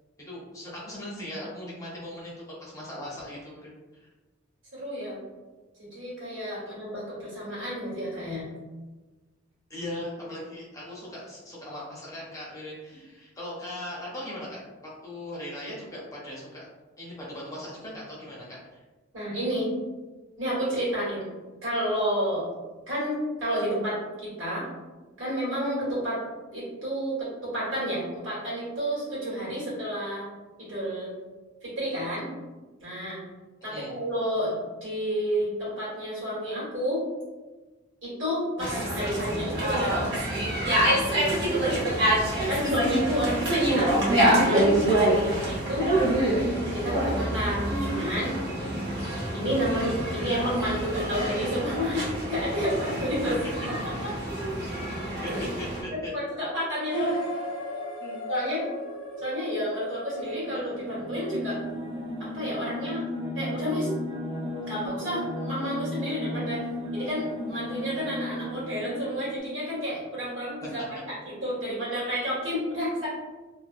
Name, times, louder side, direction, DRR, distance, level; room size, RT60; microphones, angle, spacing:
voice 1, 0.2-3.7 4.0-4.1 6.5-6.8 9.7-14.6 15.0-16.7 17.0-18.8 33.6-33.9 55.2-56.1 58.0-58.2 70.6-70.7, left 1 dB, 15° left, -6 dB, 0.6 m, -39 dB
voice 2, 4.7-5.2 5.8-8.5 19.1-19.7 20.4-21.3 21.6-22.4 22.9-24.7 25.2-26.2 26.5-30.3 30.6-31.1 31.6-32.3 32.8-33.2 33.6-37.0 38.0-40.0 41.0-41.8 42.4-43.9 44.3-45.9 46.7-48.4 49.3-53.4 53.8-53.9 55.2-55.4 55.9-57.2 58.3-58.6 59.2-61.6 62.2-63.0 63.3-63.9 64.6-66.7 66.9-70.8 71.1-73.1, equal, 85° right, -8 dB, 1.5 m, -30 dB
sound 1, 38.6-55.8, right 1 dB, 60° right, 0.8 m, -26 dB
sound 2, 56.9-61.7, right 1 dB, 85° left, 0.6 m, -36 dB
sound 3, 60.2-69.4, left 1 dB, 25° right, 0.4 m, -35 dB
2.6 x 2.1 x 2.3 m, 1.2 s
head